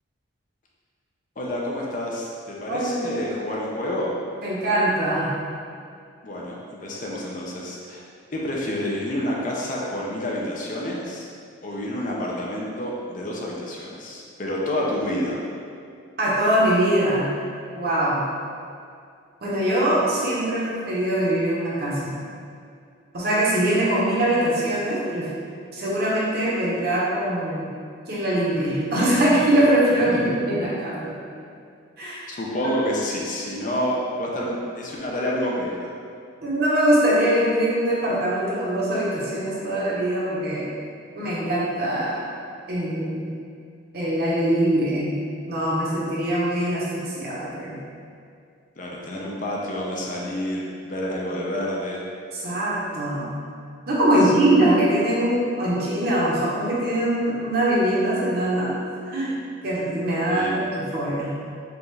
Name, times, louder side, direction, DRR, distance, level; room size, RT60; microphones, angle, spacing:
voice 1, 1.4-4.1 6.2-8.0 8.3-11.2 11.6-15.4 30.1-30.6 32.3-35.9 48.8-52.0 54.2-54.3 60.3-60.6, left 1 dB, 40° left, -3 dB, 0.5 m, -29 dB
voice 2, 2.7-3.2 4.4-5.3 16.2-17.3 17.7-18.2 19.4-22.2 23.1-25.3 25.7-27.7 28.1-31.2 32.0-32.3 36.4-40.7 41.1-42.2 42.7-43.3 43.9-45.1 45.4-47.8 52.3-53.4 53.9-58.7 59.1-59.3 59.6-61.4, right 1 dB, 50° right, -6 dB, 0.9 m, -22 dB
4.9 x 2.4 x 3.2 m, 2.3 s
head